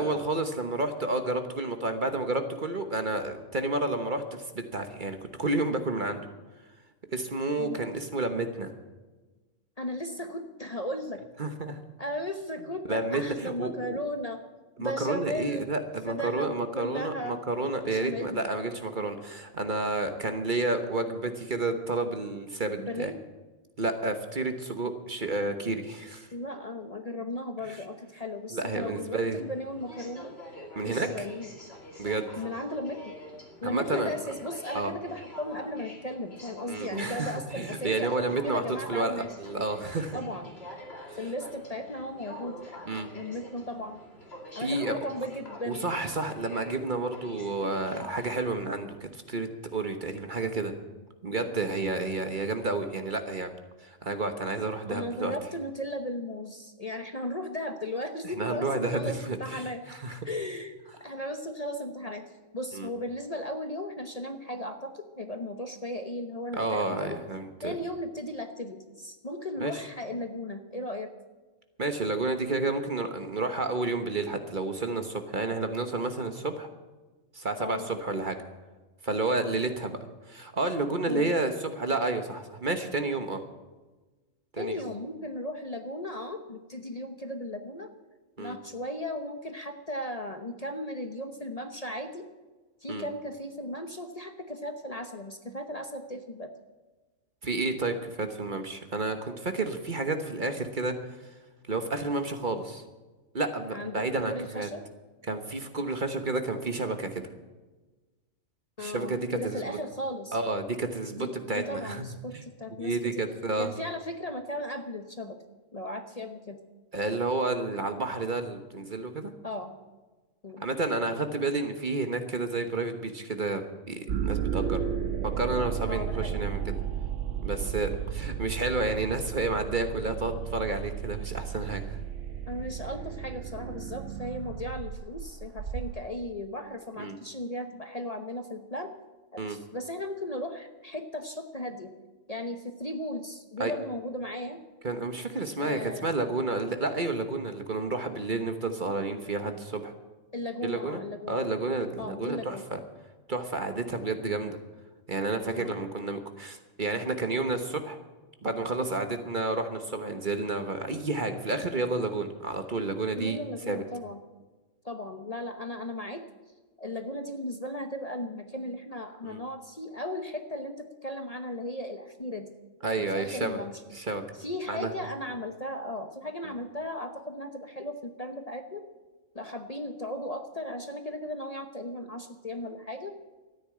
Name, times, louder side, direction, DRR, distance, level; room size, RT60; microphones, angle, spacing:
voice 1, 0.0-6.2 7.1-8.7 11.4-11.8 12.9-14.0 14.8-23.1 23.8-26.3 27.7-27.8 28.5-29.4 30.8-31.1 32.0-32.3 33.6-34.1 34.7-34.9 36.7-40.2 41.1-41.2 42.9-43.1 44.6-45.3 45.7-50.7 51.2-53.5 53.8-55.3 58.4-60.2 62.7-62.9 66.6-67.7 69.6-69.8 71.8-76.7 77.3-78.4 79.0-80.0 80.3-83.4 84.5-84.8 88.4-88.5 92.9-93.1 97.4-101.2 101.7-102.8 103.3-104.7 105.2-107.3 108.8-109.8 110.3-112.1 112.3-112.4 112.8-113.7 116.9-119.3 120.6-124.8 125.2-126.7 127.4-132.0 136.9-137.2 139.4-139.6 143.6-143.7 144.8-149.9 150.6-151.0 151.3-152.8 153.3-154.6 155.1-158.0 158.4-163.4 163.7-163.8 169.2-169.4 172.8-173.6 173.9-174.2 174.7-174.9, right 2 dB, 40° right, 7 dB, 1.2 m, -30 dB
voice 2, 9.8-11.2 12.0-14.4 14.8-15.7 16.1-17.4 17.8-18.4 22.8-23.1 26.3-30.4 30.8-31.5 32.4-33.2 33.6-39.3 40.1-40.5 41.1-42.8 43.1-44.0 44.5-45.9 54.9-59.8 60.2-62.2 62.5-67.2 67.6-71.1 77.6-77.9 81.0-81.3 84.6-87.9 88.4-92.3 92.8-96.5 103.7-104.8 108.8-110.4 111.1-113.2 113.6-115.4 115.7-116.6 119.4-119.8 120.4-120.6 125.9-126.5 132.5-138.9 139.3-141.9 142.3-144.6 145.6-146.1 150.3-151.4 152.0-152.6 155.5-155.8 163.1-164.2 164.8-166.2 166.8-172.5 173.0-173.8 174.4-178.9 179.3-183.1, left 1 dB, 30° left, 6 dB, 1.0 m, -36 dB
Aircraft, 29.1-48.5, left 1 dB, 50° left, 2.8 m, -46 dB
sound 1, 124.1-136.0, right 8 dB, 70° right, 1.2 m, -33 dB
14.0 x 9.5 x 8.6 m, 1.2 s
omnidirectional pair, 1.3 m